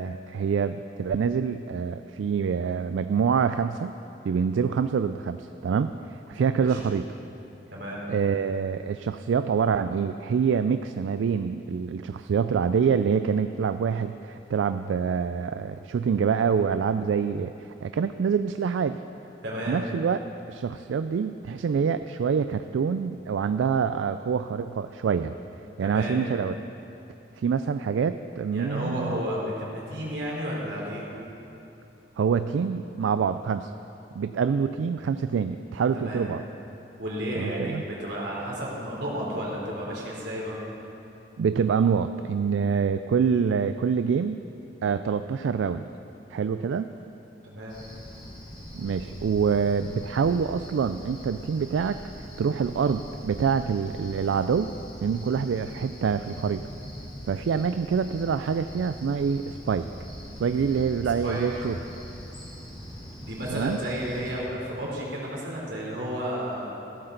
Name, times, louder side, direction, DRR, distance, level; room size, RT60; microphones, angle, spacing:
voice 1, 0.0-3.9 4.2-5.9 6.3-7.0 8.1-19.0 19.7-20.2 20.5-25.3 25.8-26.5 27.4-29.2 32.2-33.7 34.2-36.4 37.4-37.8 41.4-44.4 44.8-45.9 46.3-46.9 48.7-52.0 52.4-54.7 55.0-56.6 57.3-59.9 60.4-61.8 63.5-63.8, right 6 dB, 85° right, 10 dB, 0.3 m, -26 dB
voice 2, 7.7-8.0 19.4-19.8 25.8-26.2 28.5-31.1 35.9-36.2 37.0-40.6 47.4-47.8 61.2-61.5 63.2-66.7, equal, 65° right, -4 dB, 3.2 m, -32 dB
Cricket, 47.7-64.3, equal, 25° left, 2.4 m, -41 dB
15.0 x 13.0 x 3.9 m, 2.9 s
head